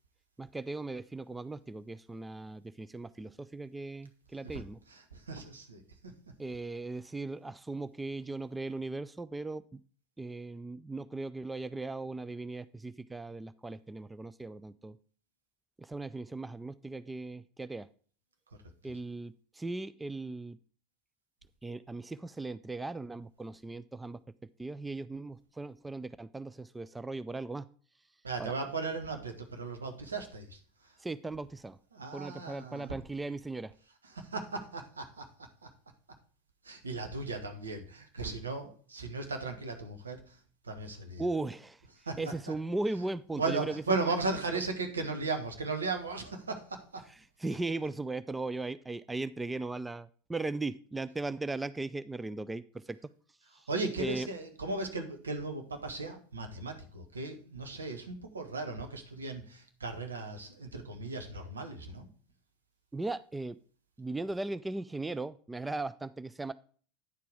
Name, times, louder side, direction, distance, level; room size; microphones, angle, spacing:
voice 1, 0.4-4.8 6.4-9.8 10.2-15.0 15.8-17.9 18.8-20.6 21.6-24.2 24.6-27.7 28.4-28.5 31.0-31.8 32.1-33.7 41.2-41.8 42.2-43.8 47.4-53.0 53.5-53.7 54.0-54.3 62.9-63.6 64.0-66.5, right 2 dB, 10° right, 0.3 m, -38 dB
voice 2, 4.9-6.1 28.2-31.0 31.9-32.9 34.0-35.3 35.6-35.7 36.6-41.2 42.0-42.3 43.4-47.0 53.7-62.1, right 3 dB, 80° right, 1.2 m, -37 dB
9.7 x 4.7 x 4.9 m
figure-of-eight pair, 80°, 0 cm